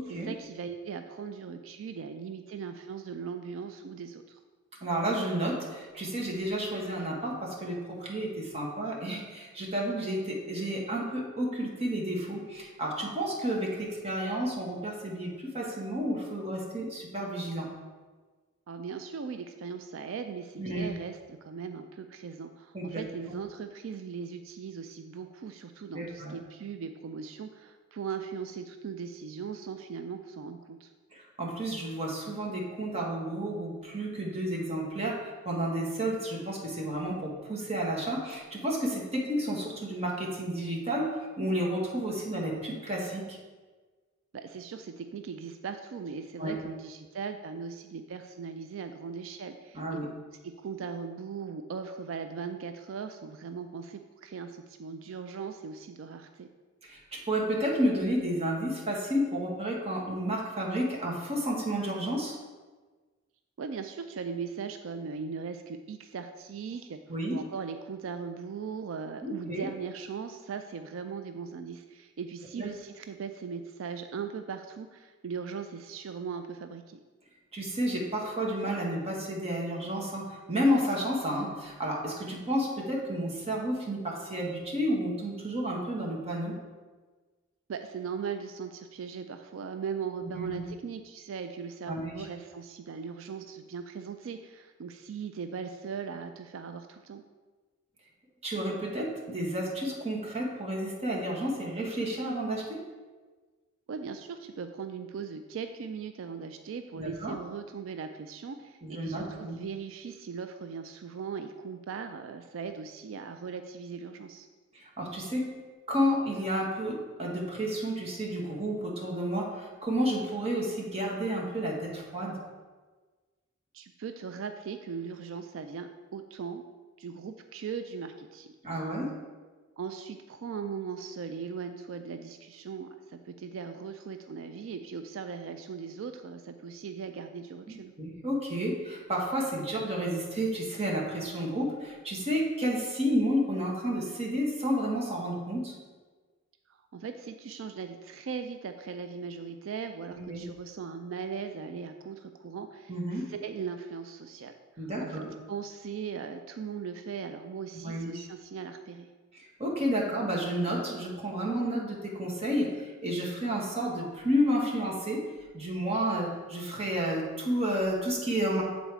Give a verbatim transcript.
C'est ça OK. qui va aider à prendre du recul et à limiter l'influence de l'ambiance ou des autres. Alors là, je note. Tu sais, j'ai déjà choisi un appart parce que les propriés étaient sympas et je t'avoue que j'ai été j'ai un peu occulté les défauts. Alors tu penses qu'avec l'expérience, on repère ses biais plus facilement ou il faut rester super vigilant? Alors bien sûr, oui, l'expérience, ça aide, mais ces biais Mmh, restent quand même un peu présents. En fait, les complètement, entreprises les utilisent aussi beaucoup, surtout dans c'est tout ce qui est vrai. pub et promotion, pour influencer toutes nos décisions sans finalement qu'on s'en rende compte. En plus, je vois souvent des comptes à rebours ou plus que deux exemplaires pendant des soldes. Je pense que c'est vraiment pour pousser à l'achat. Tu penses que ces techniques sont surtout du marketing digital ou on les retrouve aussi dans les pubs classiques? Bah, c'est sûr, ces techniques existent partout, mais c'est vrai que le Ouais. digital permet aussi de les personnaliser à grande échelle. Ah Et oui. tout ce qui est compte à rebours ou offres valables vingt-quatre heures sont vraiment pensés pour créer un sentiment d'urgence et aussi de rareté. Tu pourrais peut-être me donner des indices faciles pour repérer quand une marque fabrique un faux sentiment d'urgence? Ouais, bien sûr, tu as les messages comme euh, il ne reste que X articles ou Oui, encore les comptes à rebours euh, ou OK, dernière chance. Ça, c'est vraiment des bons indices. Et puis, si le peut-être. site répète ces messages un peu partout, l'urgence est sûrement un peu fabriquée. Tu sais, j'ai parfois du mal à ne pas céder à l'urgence, hein, même en sachant ça, hein. Alors, est-ce que tu penses peut-être que mon cerveau finit par s'y habituer ou on tombe toujours un peu dans le panneau? Bah, c'est normal de se sentir piégé parfois, même en repérant la Mmh, technique, tu sais. Et puis, le ah cerveau oui. reste sensible à l'urgence bien présentée. Donc, si t'es pas le seul à te faire avoir tout le temps. Tu aurais peut-être des astuces concrètes pour résister à l'urgence et réfléchir avant d'acheter? Ouais, bien sûr, tu peux prendre une pause de quelques minutes avant d'acheter pour laisser D'accord, retomber la pression. Et je puis note, surtout, oui. vérifie si l'offre revient souvent et compare. euh, Ça aide aussi à relativiser l'urgence. Alors tu sais, quand il y a un peu, heu, de pression, tu sais, du groupe autour de moi, comment je pourrais aussi garder un peu la tête froide? Tu peux te rappeler que l'urgence, ça vient autant du groupe que du marketing. Ah ouais? Ensuite, prends un moment seul et éloigne-toi de la discussion. Ça peut t'aider à retrouver ton avis et puis observe la réaction des autres. Ça peut aussi aider à garder du recul. Oui, OK. Parfois, c'est dur de résister, tu sais, à la pression de groupe. Tu sais quel signe montre qu'on est en train de céder sans vraiment s'en rendre compte? En fait, si tu changes d'avis très vite après l'avis majoritaire ou alors que tu Oui. ressens un malaise à aller à contre-courant, Mmh. c'est l'influence sociale. En fait, D'accord, penser euh, tout le monde le fait, alors moi aussi, c'est aussi oui. un signal à repérer. OK, d'accord, bah, je note, je prends vraiment note de tes conseils et je ferai en sorte de plus m'influencer. Du moins, heu, je ferai, heu, tout, heu, tout ce qui est en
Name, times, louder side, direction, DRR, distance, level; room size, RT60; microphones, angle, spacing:
voice 1, 0.0-4.4 18.7-30.9 44.3-50.0 50.4-56.5 63.6-67.0 67.3-77.0 87.7-97.2 103.9-114.5 123.7-126.6 127.0-128.5 128.8-128.9 129.8-137.9 146.9-155.2 155.5-159.1, right 6 dB, 85° right, 7 dB, 0.4 m, -39 dB
voice 2, 4.8-17.7 20.6-20.9 22.7-23.0 25.9-26.3 31.1-43.4 46.4-46.5 49.7-50.1 56.8-62.4 67.1-67.4 69.2-69.7 72.6-72.7 77.5-86.5 90.4-90.6 91.9-92.3 98.4-102.8 107.0-107.3 108.8-109.6 114.7-115.5 115.9-122.4 128.6-129.1 138.0-145.7 150.1-150.4 152.9-153.2 154.8-155.3 157.8-158.1 159.6-165.2 165.5-168.6, equal, 30° right, -2 dB, 1.4 m, -31 dB
7.8 x 4.1 x 4.7 m, 1.4 s
head